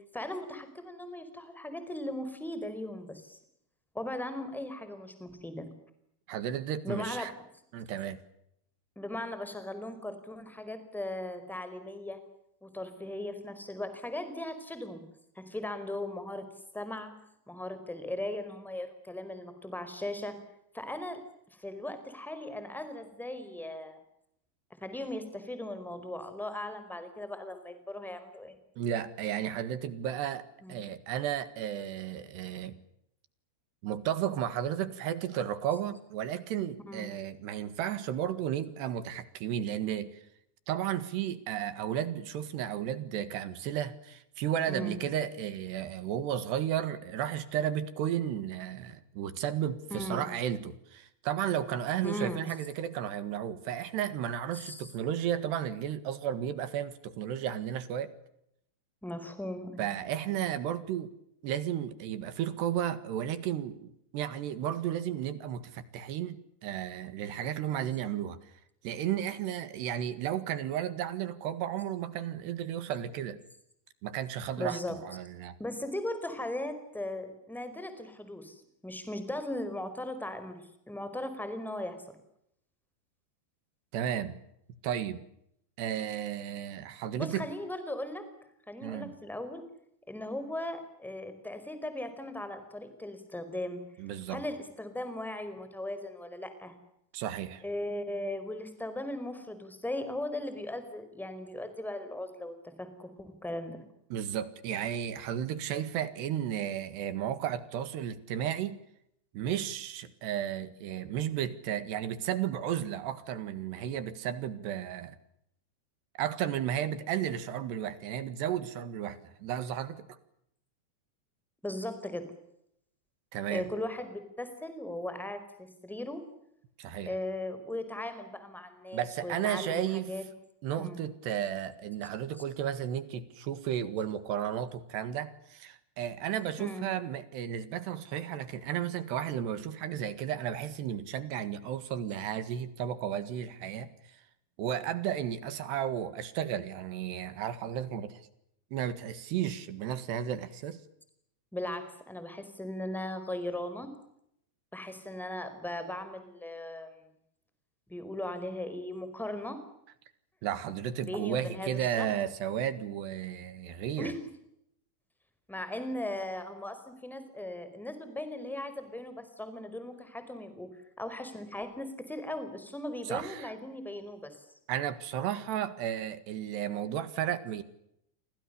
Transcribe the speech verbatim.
فانا متحكمه ان هم يفتحوا الحاجات اللي مفيده ليهم بس، وابعد عنهم اي حاجه مش مفيده. حضرتك مش بمعنى مم، تمام. بمعنى بشغل لهم كرتون، حاجات آه، تعليميه وترفيهيه في نفس الوقت. حاجات دي هتفيدهم، هتفيد عندهم مهاره السمع، مهاره القرايه، ان هم يقروا الكلام اللي مكتوب على الشاشه. فانا في الوقت الحالي انا قادره ازاي آه، اخليهم يستفيدوا من الموضوع. الله اعلم بعد كده بقى لما يكبروا هيعملوا ايه. لا يعني حضرتك بقى مم. آه، انا آه، آه، متفق مع حضرتك في حتة الرقابة، ولكن مم. آه، ما ينفعش برضو نبقى متحكمين، لأن طبعا في آه، أولاد، شفنا أولاد كأمثلة. في ولد قبل كده مم. آه، وهو صغير راح اشترى بيتكوين آه، وتسبب في ثراء مم. عيلته. طبعا لو كانوا أهله شايفين مم. حاجة زي كده كانوا هيمنعوه. فإحنا ما نعرفش التكنولوجيا، طبعا الجيل الأصغر بيبقى فاهم في التكنولوجيا عننا شوية. مفهوم. فاحنا برضو لازم يبقى في رقابة، ولكن يعني برضو لازم نبقى متفتحين آه للحاجات اللي هم عايزين يعملوها. لان احنا يعني لو كان الولد ده عنده رقابة عمره ما كان قدر يوصل لكده، ما كانش خد راحته بالظبط. على ال... بس دي برضو حالات آه، نادرة الحدوث، مش مش ده المعترض ع- المعترف عليه ان هو يحصل. تمام. طيب آه بص حضرتك. خليني برضو اقول لك خليني اقول لك في مم، الاول ان هو آه، التأثير ده بيعتمد على طريقة الاستخدام. هل بالظبط. الاستخدام واعي ومتوازن ولا لأ؟ صحيح. آه، والاستخدام المفرط وازاي هو ده اللي بيؤدي يعني بيؤدي بقى للعزلة والتفكك والكلام ده. بالظبط. يعني حضرتك شايفة إن آه، مواقع التواصل الاجتماعي مش آه، آه، مش بت يعني بتسبب عزلة أكتر من ما هي بتسبب آه، أكتر من ما هي بتقلل الشعور بالوحدة، يعني هي بتزود الشعور بالوحدة، ده قصد حضرتك؟ بالظبط كده. آه، كل تمام. واحد بيتسل وهو قاعد في سريره، صحيح. آه، ويتعامل بقى مع بس الناس أنا ويتعلم شايف حاجات. نقطة مم. آه، إن حضرتك قلت مثلا إن أنت تشوفي والمقارنات والكلام ده. آه، انا بشوفها م- مم. آه، نسبة صحيحة، لكن انا مثلا كواحد لما بشوف حاجة زي كده انا بحس اني متشجع اني اوصل لهذه الطبقة وهذه الحياة، وابدا اني اسعى واشتغل. يعني هل حضرتك ما بتحس ما بتحسيش بنفس هذا الاحساس؟ بالعكس انا بحس ان انا غيرانة، بحس ان انا ب- بعمل آه، بيقولوا عليها ايه، مقارنة لا حضرتك بيني وبين جواكي هذا كده الشخص. سواد وغير. مع ان هم اصلا في ناس آه، الناس بتبين اللي هي عايزه تبينه، بس رغم ان دول ممكن حياتهم يبقوا اوحش من حياه ناس كتير قوي، بس هم صح. بيبينوا اللي عايزين يبينوه بس. انا بصراحة آه، الموضوع فرق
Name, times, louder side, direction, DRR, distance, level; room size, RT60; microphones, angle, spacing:
voice 1, 0.1-3.4 3.9-5.7 6.8-7.3 9.0-12.2 12.6-15.0 15.3-16.4 16.7-17.1 17.5-20.4 20.7-21.2 21.6-24.0 24.8-28.6 30.6-30.8 36.9-37.1 44.7-45.0 49.9-50.2 52.0-52.5 54.5-54.9 59.0-59.9 74.6-75.0 75.6-82.0 87.2-88.3 88.7-89.6 90.1-93.8 94.3-96.7 97.6-103.8 121.6-122.3 123.5-126.2 127.1-130.2 130.8-131.0 136.6-136.9 151.5-153.9 154.7-157.0 157.9-159.6 161.0-162.1 164.0-164.2 165.5-170.7 171.0-174.4, left 1 dB, ahead, 10 dB, 4.2 m, -38 dB
voice 2, 6.3-7.3 7.7-8.2 28.8-30.4 30.7-32.8 33.8-40.2 40.7-58.1 59.8-61.1 61.4-68.5 68.8-73.4 74.0-75.6 83.9-84.4 84.8-85.2 85.8-87.5 88.8-89.2 94.0-94.5 97.1-97.6 104.1-108.8 109.3-115.2 116.2-120.1 123.3-123.7 126.8-127.2 128.9-130.3 130.6-144.2 144.6-148.2 148.7-150.8 160.4-164.2 173.0-173.6 174.7-177.6, right 10 dB, 75° right, 13 dB, 3.9 m, -33 dB
29.5 x 25.0 x 6.9 m, 0.77 s
omnidirectional pair, 4.9 m